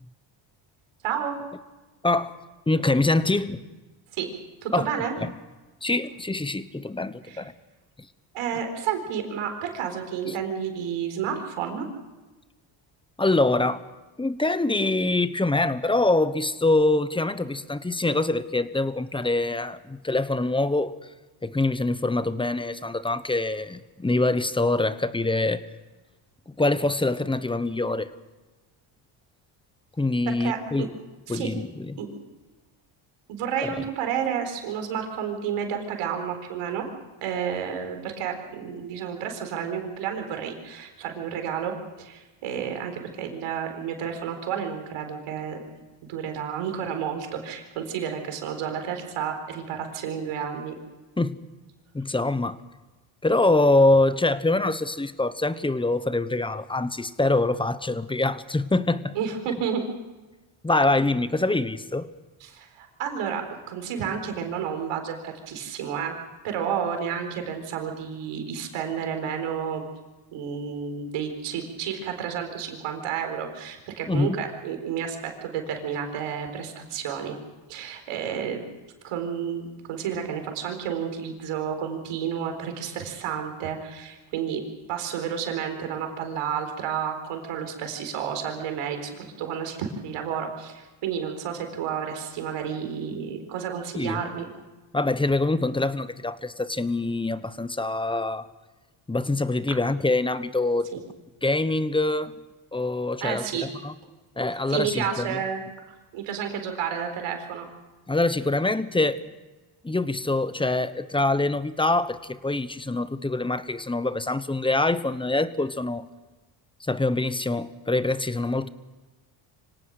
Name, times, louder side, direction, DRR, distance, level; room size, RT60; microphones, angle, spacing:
voice 1, 1.0-1.4 4.1-4.3 4.6-5.1 7.3-7.4 8.3-11.9 30.3-30.9 31.3-31.5 32.0-32.1 33.3-36.9 37.2-45.6 46.0-50.8 59.2-59.9 62.4-66.2 66.4-69.8 70.3-77.4 77.7-78.6 79.0-84.6 84.9-94.5 100.9-101.0 103.2-103.7 104.7-105.6 106.1-107.7, right 8 dB, 85° right, 5 dB, 4.3 m, -31 dB
voice 2, 2.7-3.6 4.7-4.9 5.2-5.3 5.8-7.5 10.3-10.4 13.2-13.8 14.2-20.9 21.4-25.6 26.5-28.1 30.0-30.9 31.3-32.0 51.2-51.4 51.9-52.6 53.2-59.1 60.6-62.1 74.1-74.4 93.9-94.2 94.9-98.5 99.1-100.9 101.4-102.3 102.7-103.9 104.4-105.4 108.1-109.2 109.8-116.1 116.8-118.7, left 2 dB, 10° left, 14 dB, 0.9 m, -24 dB
25.0 x 18.0 x 6.6 m, 1.2 s
cardioid pair, 95°, 50 cm